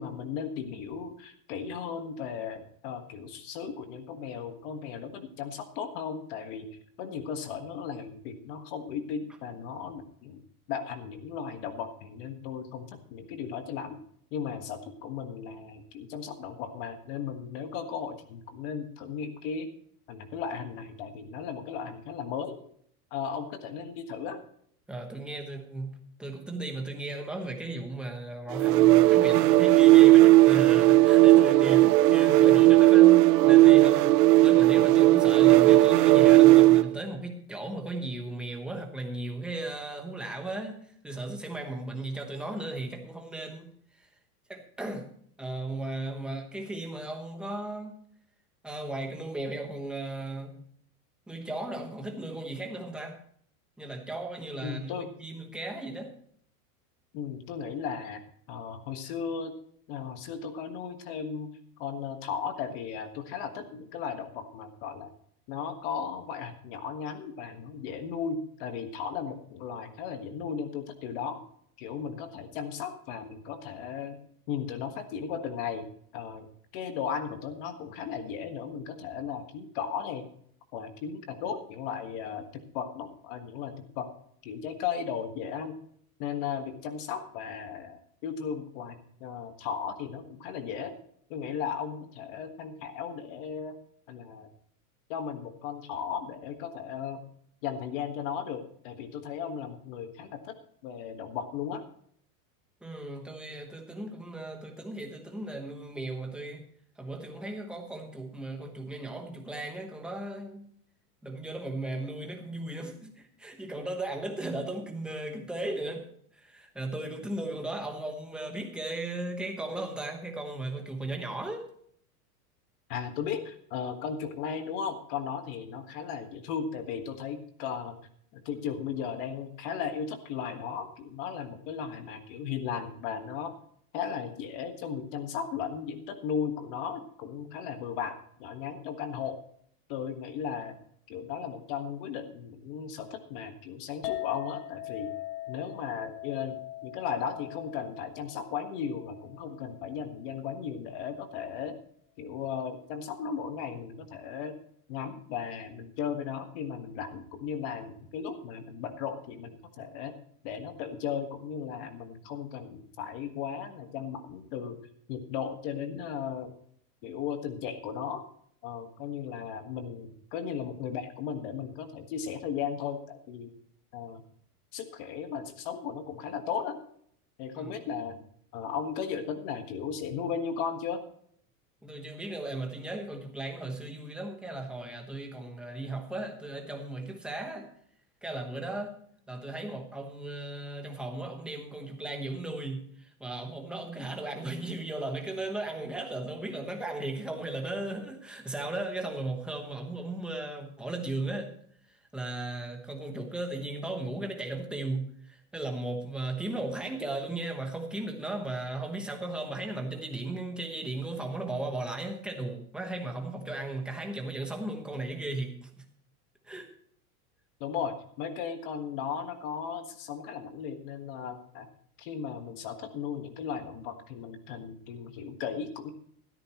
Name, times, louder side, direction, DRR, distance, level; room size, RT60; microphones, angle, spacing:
voice 1, 0.0-6.7 7.0-10.4 10.7-14.0 14.3-19.7 20.1-22.6 23.1-24.4 54.6-55.1 57.1-58.2 58.5-59.6 59.9-61.5 61.8-65.1 65.5-71.4 71.8-74.2 74.5-75.9 76.1-76.5 76.7-80.3 80.7-84.1 84.4-85.8 86.2-90.9 91.3-93.8 94.1-94.5 95.1-97.2 97.6-100.6 100.8-101.8 122.9-128.0 128.3-133.5 133.9-139.4 139.9-140.8 141.1-145.1 145.5-151.8 152.2-154.6 154.9-160.1 160.4-164.8 165.1-166.5 167.0-168.2 168.6-173.5 173.9-174.2 174.7-176.8 177.4-178.2 178.5-181.0 217.6-221.7 222.0-225.9, left 7 dB, 35° left, 8 dB, 1.5 m, -36 dB
voice 2, 24.9-40.8 41.0-43.7 44.0-44.1 44.5-45.1 45.4-48.0 48.6-50.6 51.3-53.2 53.8-56.1 102.8-106.6 107.0-110.7 111.2-116.1 116.3-121.6 177.6-177.7 181.8-187.7 188.2-189.0 189.3-201.5 202.1-215.8 216.4-216.7, right 2 dB, ahead, 2 dB, 1.1 m, -36 dB
sound 1, 28.5-36.9, right 17 dB, 90° right, 0.7 m, -17 dB
Chink clink, 144.0-150.3, left 15 dB, 15° left, 0.4 m, -41 dB
15.5 x 13.5 x 3.0 m, 0.63 s
supercardioid pair, 170°, 46 cm